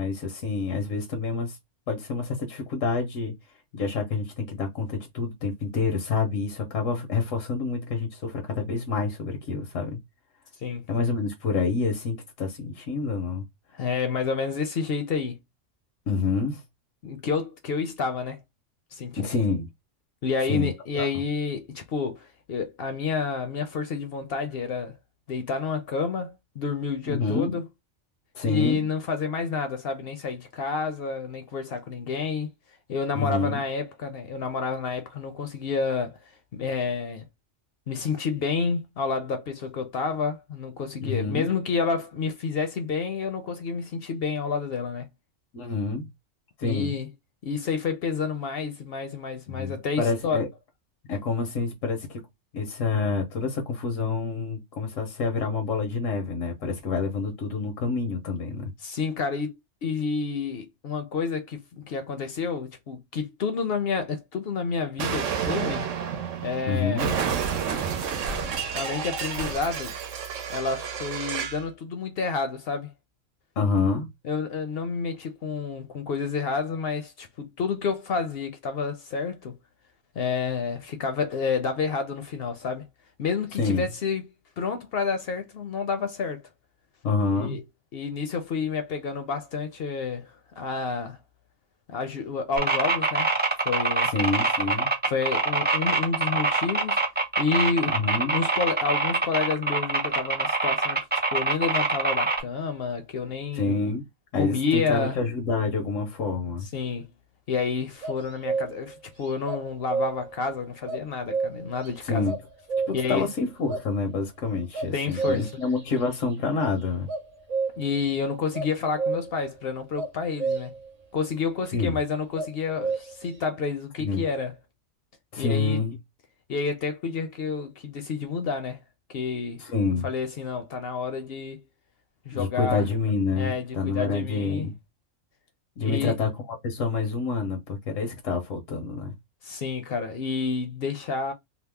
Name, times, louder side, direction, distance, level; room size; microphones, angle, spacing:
voice 1, 0.0-1.6 1.9-3.3 3.7-10.0 10.9-13.4 16.1-16.6 19.2-19.7 20.5-20.7 21.0-21.1 27.1-27.5 28.3-28.8 33.1-33.6 41.0-41.5 45.5-46.1 46.6-47.0 49.5-50.5 51.1-52.2 52.5-58.7 66.7-67.1 73.6-74.1 83.6-83.9 87.0-87.6 94.1-94.9 97.9-98.3 103.5-104.1 104.3-106.7 112.0-112.3 112.9-117.1 121.7-122.0 124.0-124.2 125.3-126.0 129.6-130.1 132.3-134.7 135.8-139.1, left 4 dB, 85° left, 1.1 m, -27 dB
voice 2, 13.7-15.4 17.0-18.4 18.9-19.3 20.2-24.9 25.3-27.7 28.4-32.5 32.9-36.2 36.5-37.2 37.9-45.1 46.6-47.1 47.4-50.4 58.8-59.5 59.8-65.9 66.4-67.1 68.7-69.9 70.5-72.9 74.2-79.5 80.2-82.9 83.2-84.3 84.6-86.4 87.3-87.6 87.9-91.2 91.9-93.3 93.7-94.1 95.0-97.0 97.4-98.0 98.3-101.0 101.3-103.7 104.3-105.2 106.6-107.1 107.5-112.2 112.9-113.3 114.9-115.5 117.8-120.7 121.1-124.5 125.4-125.8 126.5-128.8 129.1-129.6 130.0-131.6 132.3-132.8 133.4-134.7 135.8-136.2 139.4-141.3, left 5 dB, 60° left, 0.7 m, -29 dB
Explosion, 65.0-71.6, right 7 dB, 75° right, 1.0 m, -30 dB
sound 1, 92.6-102.4, right 3 dB, 15° right, 0.3 m, -24 dB
sound 2, 108.0-108.9 109.5-110.4 110.9-111.9 112.2-113.2 113.7-113.8 114.7-115.8 117.1-118.0 118.5-119.5 119.9-120.9 122.3-123.3, right 4 dB, 35° right, 0.7 m, -30 dB
2.8 x 2.0 x 3.2 m
omnidirectional pair, 1.3 m